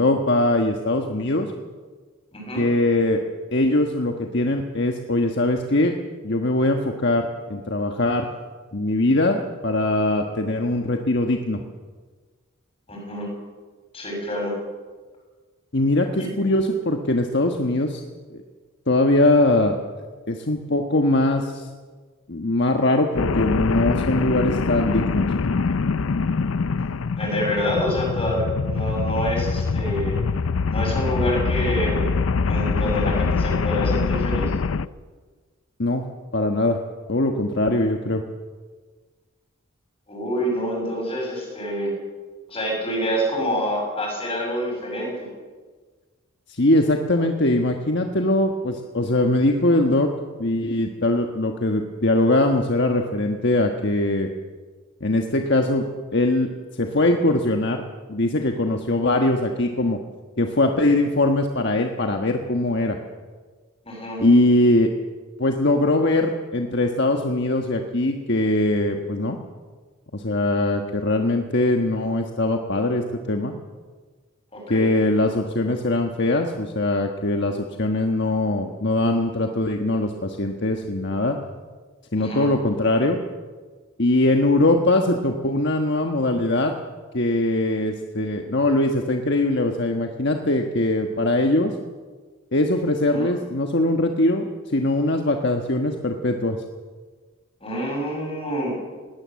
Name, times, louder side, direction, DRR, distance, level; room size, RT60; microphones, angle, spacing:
voice 1, 0.0-1.5 2.6-3.2 3.5-5.9 6.2-8.3 8.7-11.6 15.7-18.0 18.3-18.4 18.9-19.8 20.3-21.7 22.3-25.3 35.8-36.0 36.3-36.8 37.1-38.2 46.5-50.1 50.4-54.3 55.0-55.8 56.1-56.5 56.8-57.8 58.1-60.0 60.4-63.0 64.2-64.9 65.4-69.4 70.1-73.5 74.7-81.4 82.1-83.2 84.0-86.7 87.1-91.7 92.5-94.5 94.7-96.6, left 2 dB, 55° left, 3 dB, 1.4 m, -21 dB
voice 2, 2.3-2.6 12.9-13.3 13.9-14.6 16.1-16.3 27.2-30.2 30.7-32.1 32.4-34.5 40.1-41.9 42.5-45.3 63.8-64.2 74.5-74.9 82.1-82.5 92.9-93.3 97.6-98.7, equal, 25° left, 0 dB, 7.4 m, -27 dB
Hovering terror, 23.2-34.9, left 4 dB, 75° left, 0.6 m, -24 dB
20.0 x 18.5 x 7.6 m, 1.4 s
head